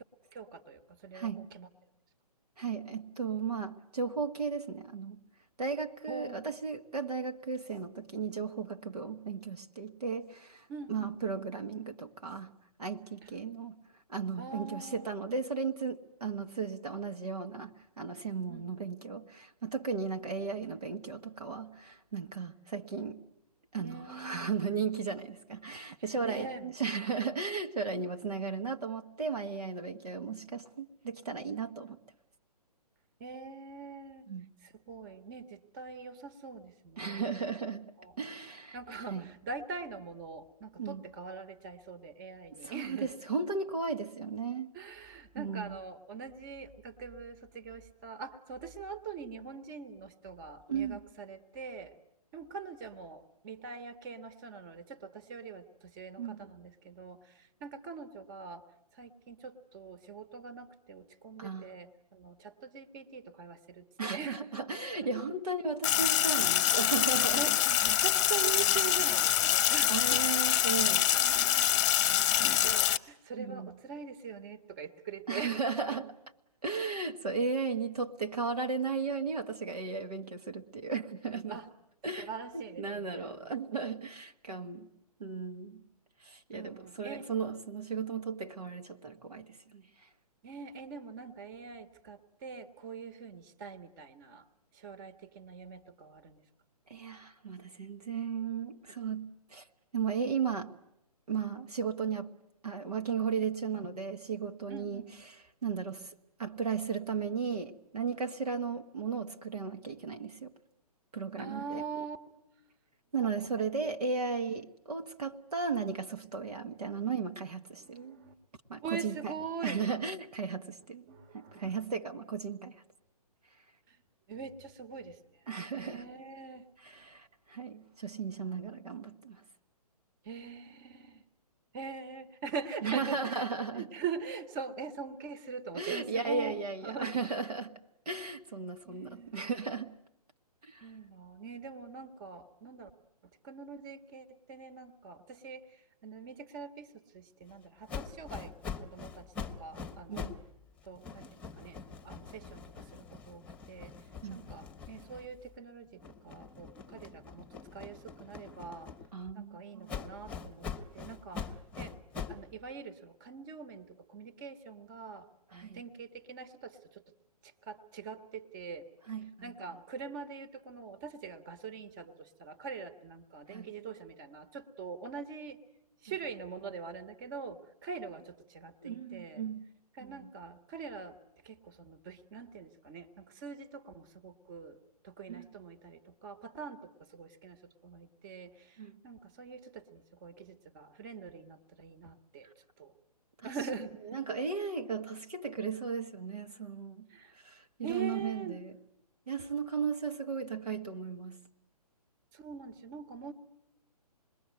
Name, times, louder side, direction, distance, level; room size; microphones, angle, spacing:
voice 1, 0.3-1.7 6.1-6.6 10.7-11.4 13.2-13.3 14.4-15.1 18.5-18.8 23.8-24.6 26.2-26.7 33.2-34.3 34.6-37.5 38.0-38.1 38.7-43.1 44.7-52.0 52.3-58.6 58.9-64.6 65.0-65.2 66.2-66.4 66.9-70.2 72.0-75.6 75.9-76.0 81.5-81.7 82.2-83.5 86.5-87.3 90.4-94.5 94.7-96.4 104.7-105.1 111.4-112.2 113.2-113.3 113.6-113.7 117.8-118.3 118.8-119.8 121.1-121.7 123.9-124.0 124.3-125.2 125.7-126.7 128.4-128.7 130.2-131.2 131.7-137.3 138.8-139.4 140.8-142.9 143.4-150.3 150.8-151.8 152.0-153.9 154.3-158.9 159.3-160.7 160.9-162.0 162.3-167.0 167.4-168.9 169.4-175.6 176.0-179.4 180.0-181.2 181.4-192.5 192.8-192.9 193.4-194.0 197.1-197.3 197.8-198.6 202.3-203.3, right 5 dB, 30° right, 1.6 m, -43 dB
voice 2, 1.1-1.5 2.6-5.2 5.6-12.5 12.8-13.8 14.1-23.2 23.7-32.0 34.3-34.5 37.0-39.3 40.8-41.0 42.5-44.7 45.4-45.8 50.7-51.0 56.2-56.5 61.4-61.7 64.0-67.4 69.9-71.8 72.1-72.7 73.4-73.7 75.3-76.1 76.6-81.6 82.0-84.9 85.2-85.8 86.2-89.9 96.9-99.7 99.9-100.7 101.3-102.3 102.6-106.1 106.4-110.5 111.1-111.8 113.1-118.2 118.7-119.3 119.6-121.0 121.3-122.8 125.5-126.0 126.8-129.4 132.8-133.9 135.7-137.7 138.1-139.9 140.6-140.9 150.1-150.4 154.2-154.4 159.1-160.0 165.5-165.8 169.1-169.8 173.5-173.7 178.8-179.6 180.0-180.3 185.3-185.5 188.8-188.9 193.4-193.5 194.1-197.1 197.3-198.8 199.3-201.4, right 5 dB, 75° right, 1.8 m, -35 dB
Sink (filling or washing), 65.8-73.0, left 12 dB, 30° left, 0.9 m, -26 dB
sound 1, 147.9-150.5 150.8-155.6 156.0-159.3 159.9-162.5, left 6 dB, 5° left, 1.3 m, -43 dB
27.0 x 21.5 x 9.4 m
figure-of-eight pair, 135°, 20 cm